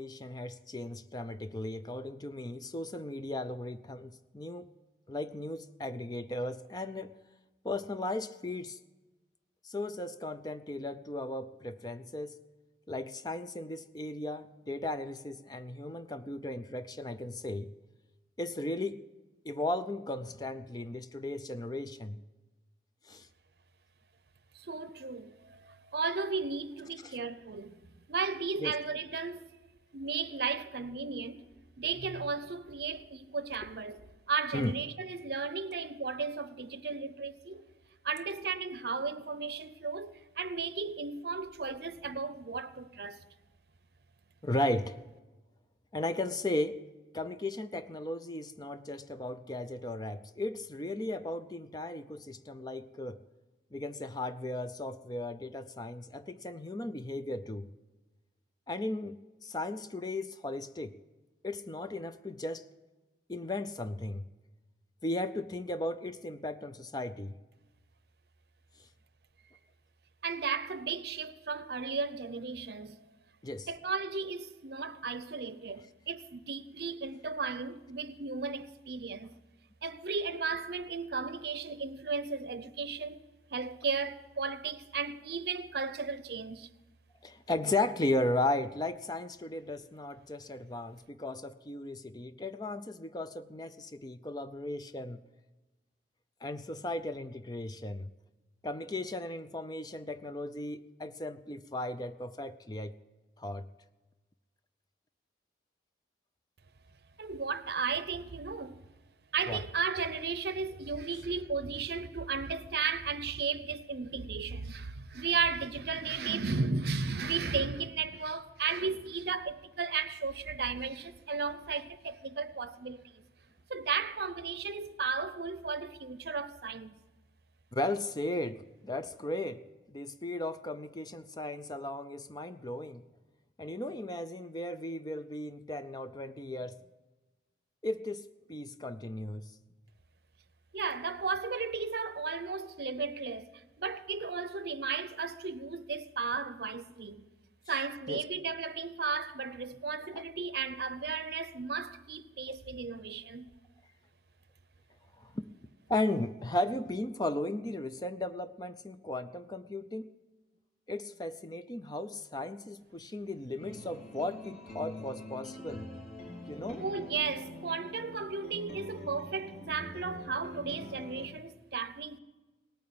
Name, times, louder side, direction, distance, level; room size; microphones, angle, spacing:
voice 1, 0.0-4.7 5.1-7.1 7.6-8.8 9.6-12.4 12.9-17.7 18.4-19.0 19.4-22.2 23.0-23.3 27.0-27.2 28.6-28.7 34.5-34.7 44.4-45.0 45.9-46.8 47.1-53.2 53.7-57.7 58.7-60.9 61.4-62.7 63.3-64.2 65.0-67.3 73.4-73.7 87.2-95.2 96.4-98.1 98.6-102.9 103.4-103.7 109.5-109.6 127.7-129.6 129.9-133.0 133.6-136.8 137.8-139.4 148.1-148.2 150.1-150.2 155.2-155.4 155.9-160.1 160.9-165.9 166.4-166.8, left 1 dB, 20° left, 0.5 m, -36 dB
voice 2, 24.5-29.6 29.9-31.5 31.8-37.7 38.0-43.3 70.2-73.1 73.7-79.3 79.8-83.2 83.5-86.7 107.2-108.8 109.3-123.2 123.7-127.0 140.7-147.3 147.7-153.5 166.8-172.2, right 5 dB, 60° right, 0.7 m, -35 dB
sound 1, 30.0-31.5 32.0-32.2 32.8-33.1 33.8-34.0 34.6-34.8 35.0-35.2 35.8-35.9 36.8-37.0 37.4-37.6 38.2-38.4, left 3 dB, 70° left, 5.6 m, -63 dB
sound 2, 163.6-171.3, left 1 dB, 45° left, 4.3 m, -45 dB
18.5 x 9.1 x 8.7 m
head